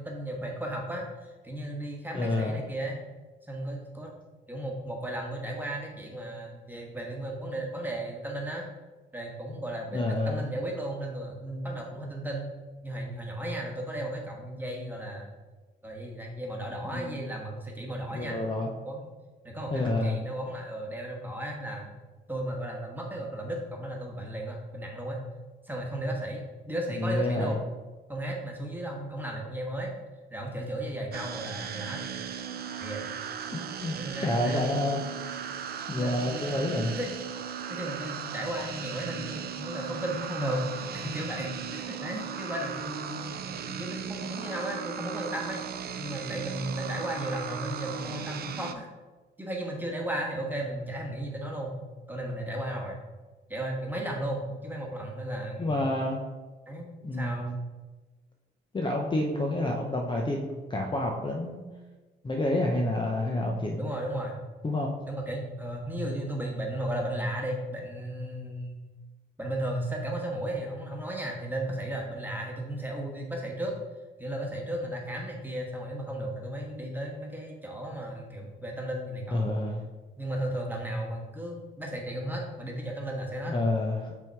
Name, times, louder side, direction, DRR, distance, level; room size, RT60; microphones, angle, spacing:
voice 1, 0.0-3.0 3.5-4.1 4.5-8.6 9.1-12.5 12.8-15.3 15.8-18.4 18.8-19.0 19.4-21.9 22.3-25.2 25.6-27.6 28.1-29.9 30.3-32.0 32.8-33.1 33.9-34.7 35.9-37.1 37.7-45.6 46.0-48.9 49.4-51.7 52.1-53.0 53.5-55.9 56.7-56.9 57.1-57.6 63.3-64.4 65.0-68.8 69.4-73.7 74.2-79.5 80.2-83.5, right 1 dB, 10° right, 0 dB, 1.3 m, -35 dB
voice 2, 2.1-2.6 9.9-10.5 16.8-17.2 18.1-18.7 19.7-20.2 26.9-27.6 32.7-32.8 33.5-35.1 35.9-36.9 55.6-56.2 57.0-57.5 58.7-61.6 62.2-64.0 64.6-64.9 79.3-79.8 83.5-84.1, left 1 dB, 25° left, 0 dB, 0.7 m, -29 dB
sound 1, 31.1-48.7, right 8 dB, 50° right, 0.5 m, -37 dB
5.7 x 3.7 x 4.5 m, 1.2 s
cardioid pair, 90°, 20 cm